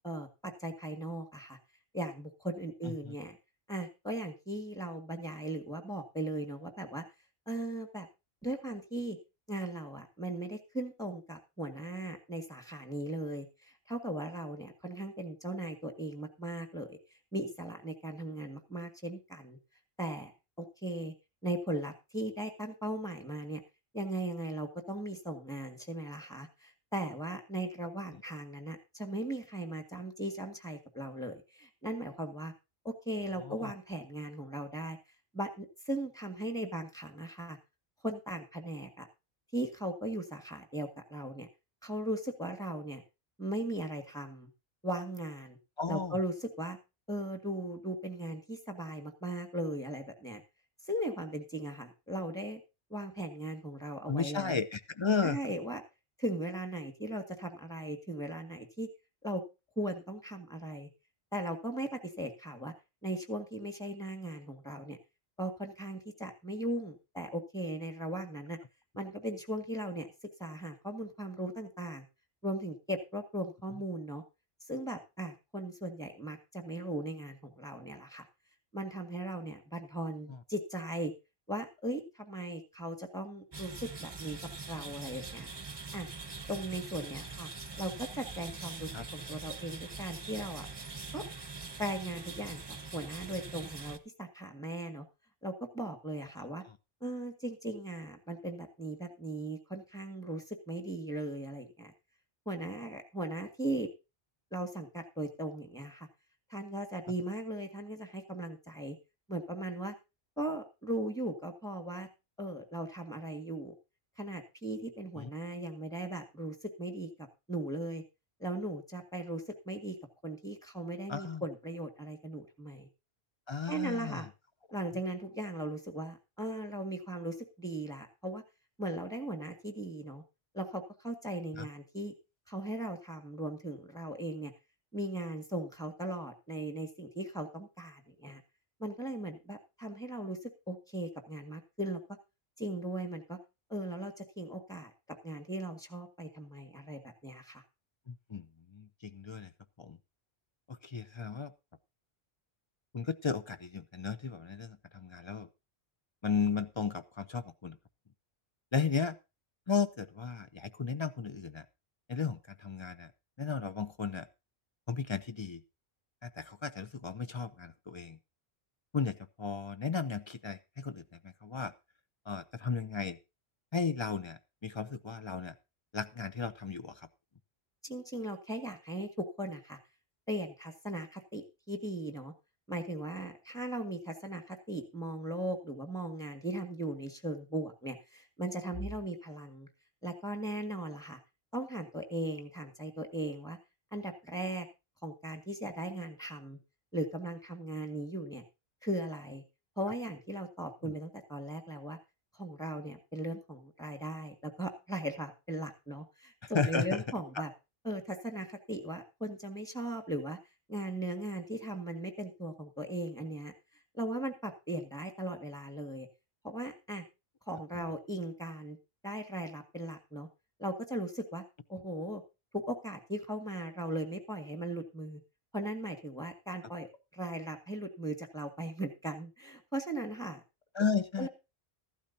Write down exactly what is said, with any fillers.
เอ่อ ปัจจัยภายนอกอะค่ะ อย่างบุคคลออือือฮนๆ ึ เนี่ย อะ ก็อย่างที่เราบรรยายหรือว่าบอกไปเลยเนาะว่าแบบว่า เออ แบบด้วยความที่งานเราอะมันไม่ได้ขึ้นตรงกับหัวหน้าในสาขานี้เลย เท่ากับว่าเราเนี่ยค่อนข้างเป็นเจ้านายตัวเองมาก ๆ เลย มีอิสระในการทำงานมาก ๆ เช่นกัน แต่โอเค ในผลลัพธ์ที่ได้ตั้งเป้าหมายมาเนี่ย ยังไง ๆ เราก็ต้องมีส่งงานใช่ไหมล่ะคะ แต่ว่าในระหว่างทางนั้นน่ะ จะไม่มีใครมาจ้ำจี้จ้ำไชกับเราเลย นั่นหมายความว่า โอเค เราก็วอ๋อ างแผนงานของเราได้ บัด ซึ่งทำให้ในบางครั้งอะค่ะ คนต่างแผนกอะ ที่เขาก็อยู่สาขาเดียวกับเราเนี่ย เขารู้สึกว่าเราเนี่ยไม่มีอะไรทำ ว่างงาน อ๋แล้วก็อ รู้สึกว่า เออ ดู ดูเป็นงานที่สบายมาก ๆ เลย อะไรแบบเนี้ย ซึ่งในความเป็นจริงอะค่ะ เราได้วางแผนงานของเราเอมาันไไวไม่้ใชแล่ ้ว เอใช่ อ ว่าถึงเวลาไหนที่เราจะทำอะไร ถึงเวลาไหนที่เราควรต้องทำอะไร แต่เราก็ไม่ปฏิเสธค่ะว่า ในช่วงที่ไม่ใช่หน้างานของเราเนี่ย ก็ค่อนข้างที่จะไม่ยุ่ง แต่โอเค ในระหว่างนั้นน่ะ มันก็เป็นช่วงที่เราเนี่ยศึกษาหาข้อมูลความรู้ต่าง ๆ รวมถึงเก็บรวบรวมข้อมูลเนาะ ซึ่งแบบ อะ คนส่วนใหญ่มักจะไม่รู้ในงานของเราเนี่ยแหละค่ะ มันทำให้เราเนี่ยบั่นทอนอืม จิตใจว่า เฮ้ย ทำไมเขาจะต้องรู้สึกแบบนี้กับเรา อะไรอย่างเงี้ย อะ ตรงในส่วนเนี้ยค่ะ เราก็จัดแจงความรู้ครสึับ กของตัวเราเอง ด้วยการที่เราอะ ก็รายงานทุกอย่างกับหัวหน้าโดยตรงของเราที่สาขาแม่เนาะ เราก็บอกเลยอะค่ะว่า อืม เออ จริง ๆ อะ มันเป็นแบบนี้ ๆ ค่อนข้างรู้สึกไม่ดีเลย อะไรอย่างเงี้ย หัวหน้า หัวหน้าที่เราสังกัดโดยตรง อย่างเงี้ยค่ะ ท่านก็จะดครับ ีมากเลย ท่านก็จะให้กำลังใจ เหมือนประมาณว่า ก็รู้อยู่ก็พอว่า เอ่อ เราทำอะไรอยู่ ขนาดพี่ที่เป็นหอืัวหน้าอ ยังไม่ได้แบบรู้สึกไม่ดีกับหนูเลย แล้วหนูจะไปรู้สึกไม่ดีกับคนที่เขาไม่ได้อมีผา ลประโยชน์อะไรกับหนูทำไม อา แค่นั้นแหละค่ะ หลังจากนั้นทุกอย่างเรารู้สึกว่า เออ เรามีความรู้สึกดีแล้ว เพราะว่าเหมือนเราได้หัวหน้าที่ดีเนาะ แล้วเขาก็เข้าใจในครงับ านที่เขาให้เราทำ รวมถึงเราเองเนี่ยมีงานส่งเขาตลอดใน ในสิ่งที่เขาต้องการ อย่างเงี้ย มันก็เลยเหมือนแบบทำให้เรารู้สึกโอเคกับงานมากขึ้น แล้วก็จริงด้วย มันก็ เออ แล้วเราจะทิ้งโอกาสกับงานที่เราชอบไปทำไม อะไรแบบเนี้ยค่ะ อื้อฮือ จริงด้วยเลยครับผม โอเค แสดงว่าแบบ คุณก็เจอโอกาสดี ๆ เหมือนกันเนาะ ที่แบบในเรื่องของการทำงานแล้วแบบ มัน มันตรงกับความชอบของคุณอะครับ แล้วทีเนี้ย ถ้าเกิดว่าอยากให้คุณแนะนำคนอื่น ๆ น่ะ ในเรื่องของการทำงานน่ะ แน่นอนแหละบางคนน่ะเขามีงานที่ดี อา แต่เขาก็อาจจะรู้สึกว่าไม่ชอบงานของตัวเอง คุณอยากจะพอแนะนำแนวคิดอะไรให้คนอื่นได้ไหมครับว่า เอ่อ จะทำยังไงให้เราเนี่ยมีความรู้สึกว่า เราเนี่ยรักงานที่เราทำอยู่อะครับ? จริง ๆ เราแค่อยากให้ทุกคนอะค่ะ เปลี่ยนทัศนคติที่ดีเนาะ หมายถึงว่า ถ้าเรามีทัศนคติมองโลก หรือว่ามองงานที่ทำอยู่ในเชิงบวกเนี่ย มันจะทำให้เรามีพลัง แล้วก็แน่นอนล่ะค่ะ ต้องถามตัวเอง ถามใจตัวเองว่า อันดับแรกของการที่จะได้งานทำ หรือกำลังทำงานนี้อยู่เนี่ยคืออะไร? เพราะวค่ารับ อย่างที่เราตอบคอุืณไปม ตั้งแต่ตอนแรกแล้วว่า ของเราเนี่ยเป็นเรื่องของรายได้ แล้วก็รายรับเป็นหลักเนาะ ส่วนในเรื่องของแบบ เออ ทัศนคติว่า คนจะไม่ชอบ หรือว่างาน เนื้องานที่ทำมันไม่เป็นตัวของตัวเอง อันเนี้ยเราว่ามันปรับเปลี่ยนได้ตลอดเวลาเลย เพราะว่า อะ ขครอับเราผม อิงการได้รายรับเป็นหลักเนาะ เราก็จะรู้สึกว่า โอ้โฮ ทุกโอกาสที่เข้ามาเราเลยไม่ปล่อยให้มันหลุดมือ เพราะนั่นหมายถึงว่า การครับ ปล่อยรายรับให้หลุดมือจากเราไป เหมือนกัน เพราะฉะนั้นค่ะ ใช่ ๆ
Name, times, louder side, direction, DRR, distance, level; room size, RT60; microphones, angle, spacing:
voice 1, 0.0-1.6 1.9-3.3 3.7-7.0 7.5-8.1 8.4-9.2 9.5-17.0 17.3-19.6 20.0-20.3 20.6-21.1 21.4-23.6 23.9-32.5 32.8-35.0 35.3-37.6 38.0-39.1 39.5-41.5 41.8-43.0 43.4-44.5 44.8-45.6 45.9-46.8 47.1-50.4 50.9-52.6 52.9-54.6 55.2-55.8 56.2-58.9 59.2-59.4 59.8-60.9 61.3-62.7 63.0-65.0 65.4-68.6 68.9-70.1 70.4-72.0 72.4-74.2 74.7-78.3 78.7-81.1 81.5-84.4 84.6-85.5 85.9-86.1 86.5-87.5 87.8-90.7 91.1-91.2 91.8-92.6 92.9-95.0 95.4-96.6 97.0-101.9 102.4-103.9 104.5-106.1 106.5-109.0 109.3-109.9 110.4-112.1 112.4-113.7 114.2-118.0 118.4-120.0 120.2-122.9 123.6-124.3 124.7-128.4 128.8-130.2 130.5-132.1 132.5-134.5 134.9-138.4 138.8-142.0 142.6-143.4 143.7-144.9 145.2-147.6 177.8-179.8 180.3-182.3 182.7-189.7 190.0-191.2 191.5-193.6 193.9-194.6 195.0-196.6 196.9-198.4 198.8-199.4 199.8-202.0 202.3-207.5 207.8-210.4 210.7-213.5 213.9-216.1 216.4-217.0 217.5-218.8 219.0-220.3 220.6-221.4 221.7-222.2 222.5-225.2 225.5-230.4 230.9-231.3, right 1 dB, 5° left, 5 dB, 1.8 m, -38 dB
voice 2, 2.8-3.1 33.4-33.7 45.8-46.2 54.1-55.4 80.3-80.4 88.9-89.0 96.7-96.8 115.2-115.3 121.1-121.4 123.5-124.2 131.5-131.7 148.1-149.5 149.8-150.0 150.7-151.5 152.9-155.5 156.2-157.8 158.7-159.2 159.7-161.6 162.1-163.1 163.4-164.3 164.9-165.6 166.2-168.2 168.9-171.7 172.3-173.2 173.7-175.5 175.9-177.1 200.8-200.9 206.4-207.0 217.7-217.8 230.7-231.3, left 5 dB, 35° left, 13 dB, 0.6 m, -34 dB
sound 1, 83.5-94.0, right 4 dB, 25° right, 0.8 m, -43 dB
15.0 x 12.0 x 2.7 m, 0.27 s
omnidirectional pair, 1.1 m